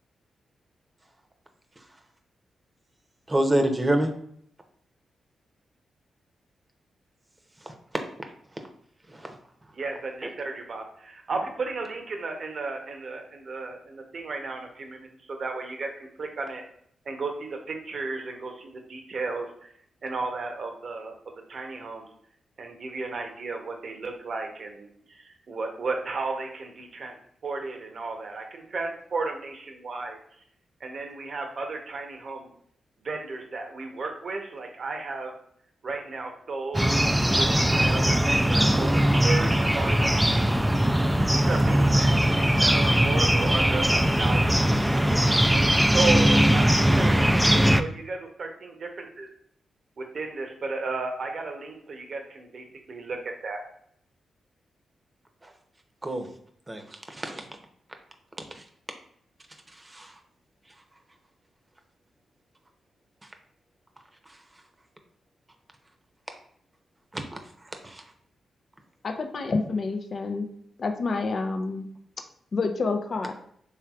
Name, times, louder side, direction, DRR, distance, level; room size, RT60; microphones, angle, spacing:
voice 1, 3.3-4.1 7.7-7.8 9.1-9.3 56.0-56.3 56.7-57.4 58.5-58.6 59.8-60.1 67.1-67.2 67.8-68.0, right 1 dB, 25° right, 4 dB, 0.8 m, -26 dB
voice 2, 9.7-16.6 17.0-19.7 20.0-21.1 21.5-22.1 22.6-27.2 27.4-30.2 30.8-32.5 33.0-35.3 35.8-36.9 37.3-44.6 45.8-49.3 50.0-53.6, right 3 dB, 60° right, 3 dB, 0.8 m, -34 dB
sound 1, 36.7-47.8, equal, 10° right, 0.3 m, -21 dB
voice 3, 69.0-70.5 70.8-71.9 72.5-73.3, left 3 dB, 55° left, 6 dB, 0.5 m, -28 dB
4.3 x 3.3 x 2.4 m, 0.67 s
supercardioid pair, 45°, 0 cm